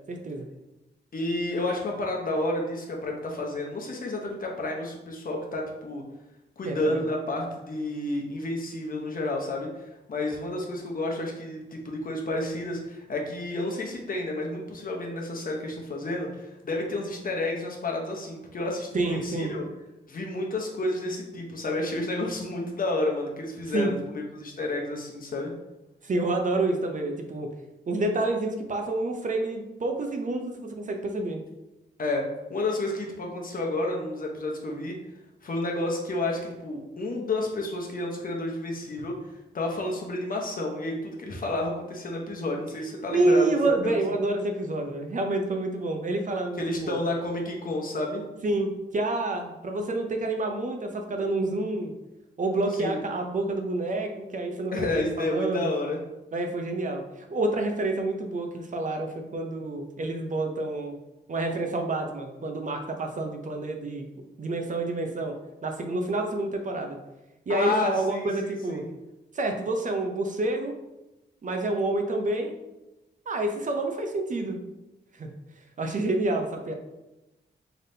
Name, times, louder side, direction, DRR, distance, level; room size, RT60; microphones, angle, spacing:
voice 1, 0.1-0.5 6.6-7.0 18.9-19.6 23.7-23.9 26.0-27.5 27.9-31.4 43.1-47.0 48.4-51.9 52.4-55.7 56.3-61.0 61.3-64.1 64.4-65.3 65.6-67.0 67.5-68.9 69.3-70.7 71.4-72.5 73.3-74.6 75.1-75.3 75.8-76.7, right 2 dB, 45° right, 3 dB, 0.6 m, -28 dB
voice 2, 1.1-6.0 6.6-19.6 20.1-25.5 32.0-32.2 32.5-35.0 35.4-39.1 39.5-43.6 43.8-44.0 46.6-48.2 52.8-53.0 54.7-56.0 67.5-68.9, left 2 dB, 50° left, 0 dB, 0.9 m, -30 dB
3.9 x 3.4 x 2.7 m, 0.98 s
cardioid pair, 85°, 19 cm